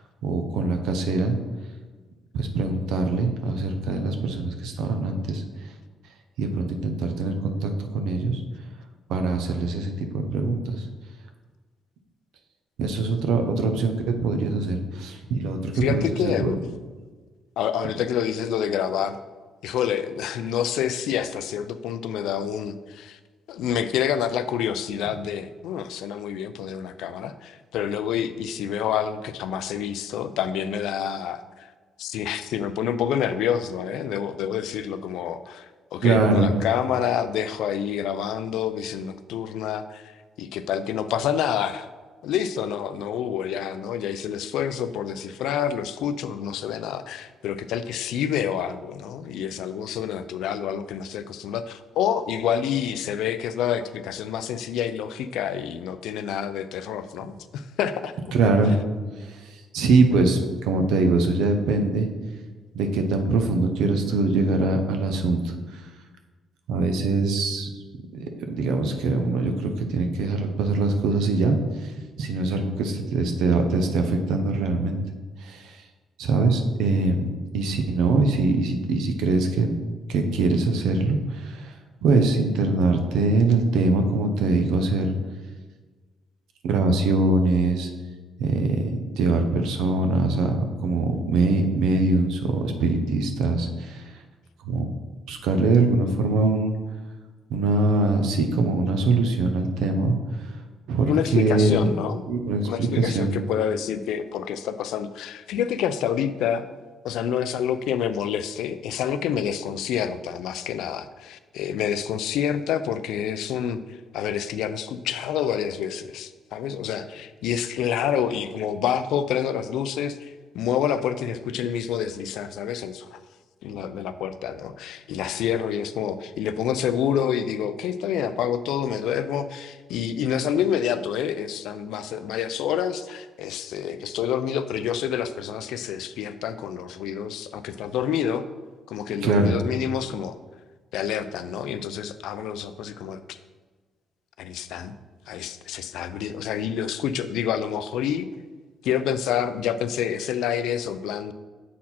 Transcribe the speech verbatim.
o con la casera, pues preguntarle acerca de las personas que estaban antes y de pronto intentar tener contacto con ellos para hacerles ese tipo de preguntas. Eso es otra, otra opción que podrías hacer. Y lo otro que Fíjate puedes que hacer, a- ahorita que lo dices, lo de grabar, híjole, no sé si hasta cierto punto me da un, me quiere ganar la curiosidad de, "Mm, suena muy bien poner una cámara, pero luego y, y si veo algo que jamás he visto, también me da, sí, sí me pone un poco nervioso, ¿eh? Debo, debo decirlo como, ok, pongo la claro, cámara, dejo ahí grabando, visión nocturna, y qué tal que no pasa nada. Listo, no, no hubo ya, ¿no? Ya hice el esfuerzo por descifrar, lo escucho, no se ve nada, pero qué tal que sí veo algo, ¿no? Y es algo sobrenatural o algo que no estoy acostumbrado. O igual y se ve que es la explicación más sencilla y lógica y no tiene nada de terror, ¿no? claro. Sí, pues como te digo, eso ya depende de qué tan profundo quieras tú llegar a- al asunto. A veces, eh, digamos que uno yo creo que tiene que dejar pasar las cosas y ya, si no es algo que se te esté, te esté afectando realmente, ¿sabes? Eh, y si no, y si, y si, y si crees que, que quieres hacerlo, pues internarte en el tema, como te digo, hacer grabaciones, eh, llevar personas a, como me- mediums o espiritistas, como buscarle de alguna forma un- una, sí, como una solución al tema, Una explicación, porque ¿no? una Una explicación que explicación, pueda decir que por qué está pasando. Fíjate que hasta ahorita, o sea, no es algo que me moleste, es algo que me desconcierta, más que nada. Eh, me desconcierta porque es un, a ver, es que ya lo he escuchado varias veces, ¿sabes? O sea, y es claro, y como bajo, prendo las luces, muevo la puerta y se escucha el mismo deslizar, ¿sabes? El sonido de la, de la puerta, ¿no? Y la cierro y es como, y le pongo el seguro y digo, ok, está bien, apago todo, me duermo y, y no es algo inmediato, ¿eh? Están más, varias horas, este, que estoy dormido, pero yo soy de las personas que se despiertan con los ruidos, aunque estás dormido, como que los ruidos claro, mínimos como te alertan, ¿no? Y entonces abro los ojos y como, ahí están, ahí es- se está abriendo, o sea, y lo escucho, digo, a lo mejor y quiero pensar, ya pensé, es el aire soplando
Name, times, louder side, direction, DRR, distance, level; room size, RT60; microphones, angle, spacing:
voice 1, 0.2-1.4 2.3-5.4 6.4-8.4 9.1-10.9 12.8-16.5 36.0-36.5 58.3-58.8 59.2-59.5 59.7-62.1 62.7-65.8 66.7-67.7 68.1-71.6 72.2-75.0 75.4-75.7 76.2-77.3 77.5-79.7 80.1-81.7 82.0-85.1 86.6-87.9 88.4-88.9 89.2-94.1 94.6-94.9 95.3-96.8 97.5-100.1 100.9-101.8 102.3-103.3 139.2-139.6, right 3 dB, 85° right, 5 dB, 0.8 m, -23 dB
voice 2, 15.8-16.6 17.6-19.2 19.6-23.2 23.5-31.7 32.0-35.7 35.9-41.9 42.2-58.1 101.1-102.2 102.6-106.7 107.0-123.2 123.6-138.5 138.9-140.4 140.9-143.4 144.4-144.9 145.3-148.3 148.8-151.3, left 9 dB, 85° left, 12 dB, 0.4 m, -28 dB
7.3 x 4.2 x 4.2 m, 1.4 s
cardioid pair, 90°, 0 cm